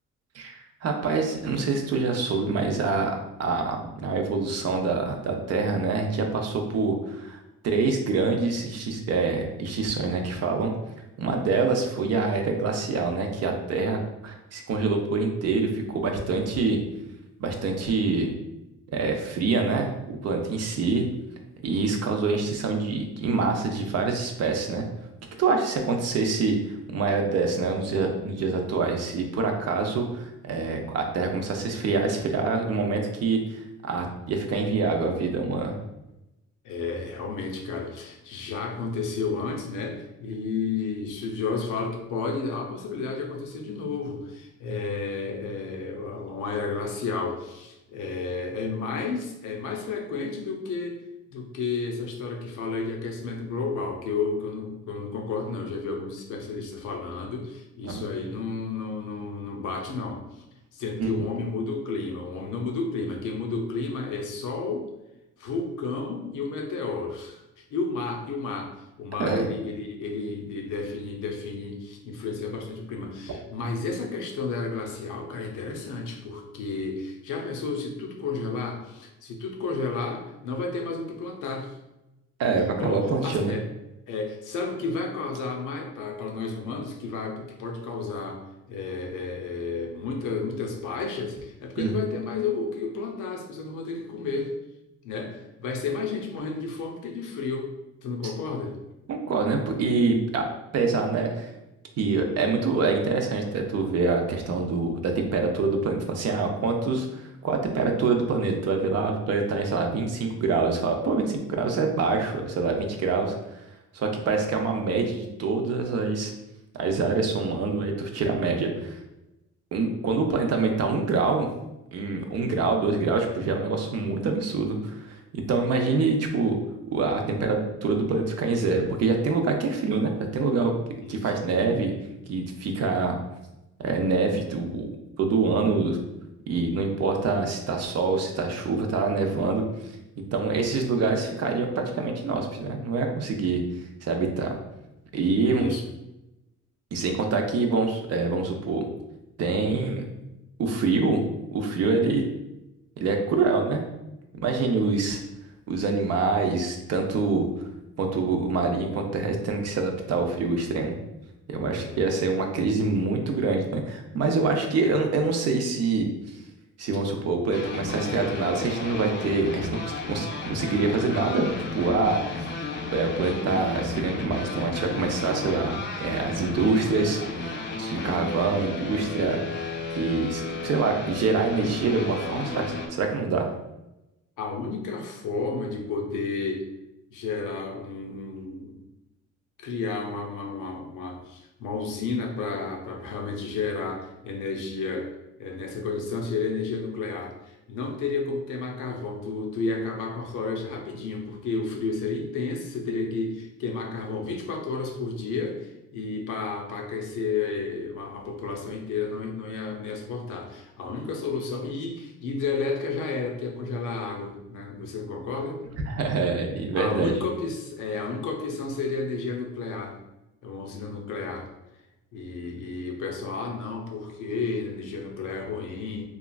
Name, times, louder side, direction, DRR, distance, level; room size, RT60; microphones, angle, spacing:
voice 1, 0.3-3.1 3.4-7.4 7.6-10.7 11.2-14.0 14.2-16.8 17.4-18.3 18.9-19.9 20.2-21.1 21.6-24.8 25.4-26.6 26.9-35.7 57.8-58.1 61.0-61.1 69.2-69.5 82.4-83.6 91.8-91.9 98.2-98.3 99.1-100.5 100.7-101.5 102.0-113.4 113.9-116.3 116.7-119.0 119.7-121.5 121.9-126.6 126.9-130.7 131.1-131.9 132.3-133.2 133.8-134.9 135.2-136.0 136.5-139.6 140.3-143.6 144.0-144.6 145.1-145.8 146.9-148.8 149.4-150.0 150.6-151.2 151.5-152.2 153.0-153.8 154.4-155.2 155.7-157.5 158.0-161.0 161.5-166.1 166.8-169.8 170.1-172.5 172.9-179.7 179.9-183.5 215.9-217.1, right 4 dB, 55° right, 3 dB, 0.5 m, -25 dB
voice 2, 36.6-51.0 51.3-60.4 60.7-64.9 65.4-81.8 82.8-83.7 84.1-88.4 88.7-94.5 95.0-97.7 98.0-98.8 131.0-131.3 145.4-145.9 161.7-162.1 184.4-186.7 187.1-188.8 189.6-195.1 195.4-215.6 216.7-220.0 220.4-221.5 222.1-226.0, left 4 dB, 90° left, 3 dB, 0.6 m, -32 dB
sound 1, 167.5-182.9, left 3 dB, 35° left, 0.5 m, -33 dB
2.9 x 2.4 x 2.3 m, 0.92 s
cardioid pair, 90°, 30 cm